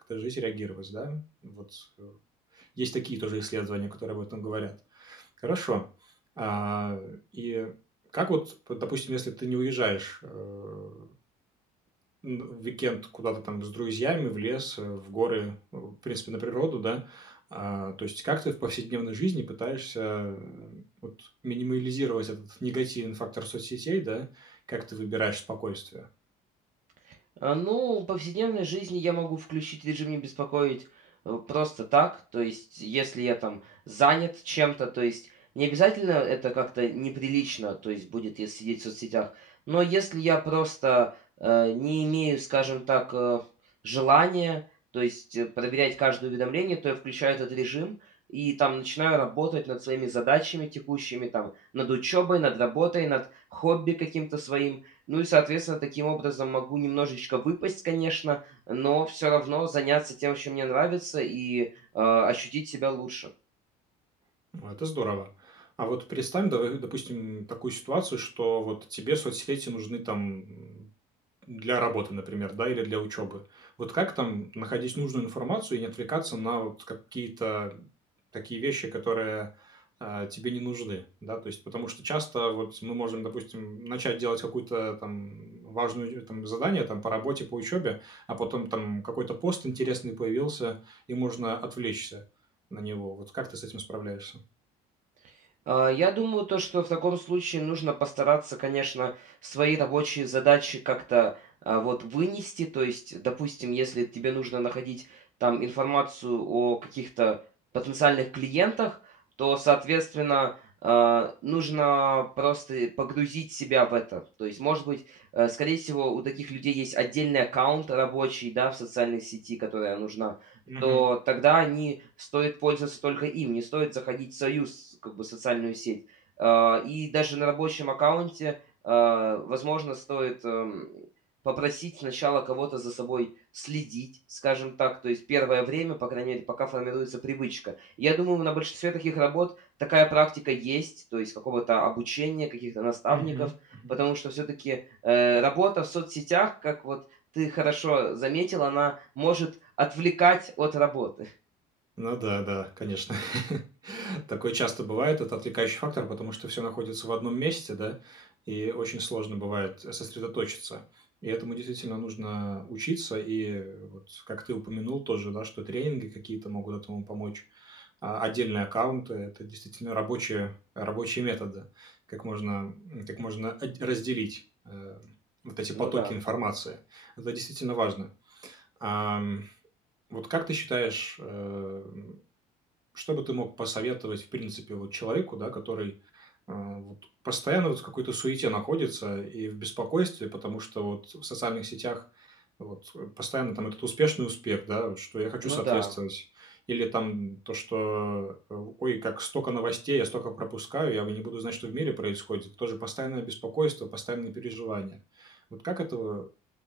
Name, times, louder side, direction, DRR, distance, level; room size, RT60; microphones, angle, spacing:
voice 1, 0.0-2.1 2.5-5.8 6.4-7.7 8.1-11.1 12.2-20.8 21.2-26.1 64.5-70.9 71.5-77.9 78.3-92.2 92.7-94.3 120.7-121.1 143.1-143.5 143.8-144.0 152.0-160.8 161.2-175.1 175.4-179.5 180.1-182.2 182.9-186.9 187.2-205.4 205.6-206.3, right 3 dB, 25° right, 3 dB, 0.9 m, -32 dB
voice 2, 27.4-30.8 31.3-35.3 35.6-41.1 41.4-43.4 43.8-44.6 44.9-47.9 48.3-51.5 51.7-53.2 53.5-58.4 58.7-61.7 61.9-63.3 95.7-107.3 107.7-109.1 109.4-110.5 110.8-120.5 120.8-126.0 126.4-128.5 128.8-130.9 131.5-133.3 133.5-139.5 139.9-143.5 143.9-144.8 145.0-147.0 147.3-149.5 149.8-151.3 175.8-176.1 195.4-195.9, right 6 dB, 50° right, 3 dB, 0.5 m, -27 dB
5.3 x 2.1 x 2.2 m, 0.32 s
cardioid pair, 105°, 17 cm